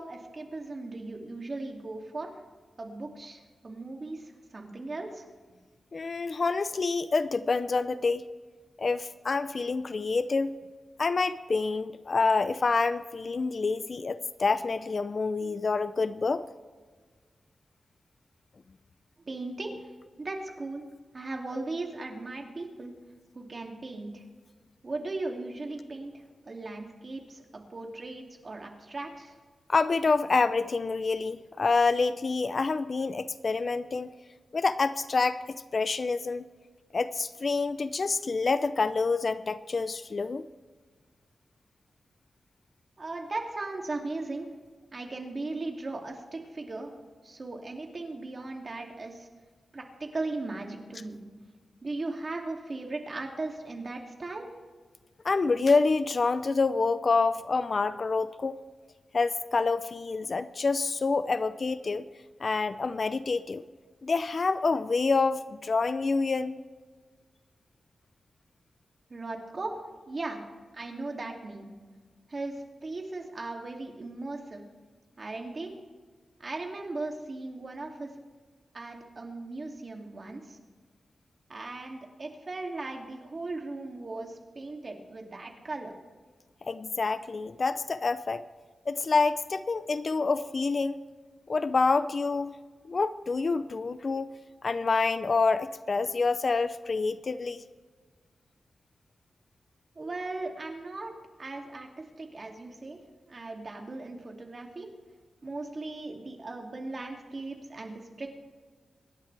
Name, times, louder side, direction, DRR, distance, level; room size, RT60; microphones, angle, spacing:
voice 1, 0.0-2.3 2.8-5.3 19.2-19.8 20.2-20.8 21.1-22.9 23.3-24.2 24.8-27.4 27.7-29.4 43.0-44.6 44.9-46.9 47.2-49.3 49.7-51.2 51.8-54.5 69.1-70.4 70.7-71.7 72.3-74.6 75.2-75.8 76.4-78.1 78.7-80.6 81.5-85.9 100.0-101.1 101.4-103.0 103.3-104.9 105.4-108.3, right 2 dB, 40° right, 1 dB, 2.6 m, -38 dB
voice 2, 5.9-8.3 8.8-10.5 11.0-16.4 29.7-34.1 34.5-36.5 36.9-40.5 55.2-58.6 59.1-62.1 62.4-63.6 64.0-66.6 86.6-88.4 88.9-91.0 91.5-92.6 92.8-94.3 94.6-97.6, left 4 dB, 45° left, 13 dB, 0.5 m, -27 dB
26.5 x 11.5 x 3.4 m, 1.5 s
wide cardioid pair, 100°, 0 cm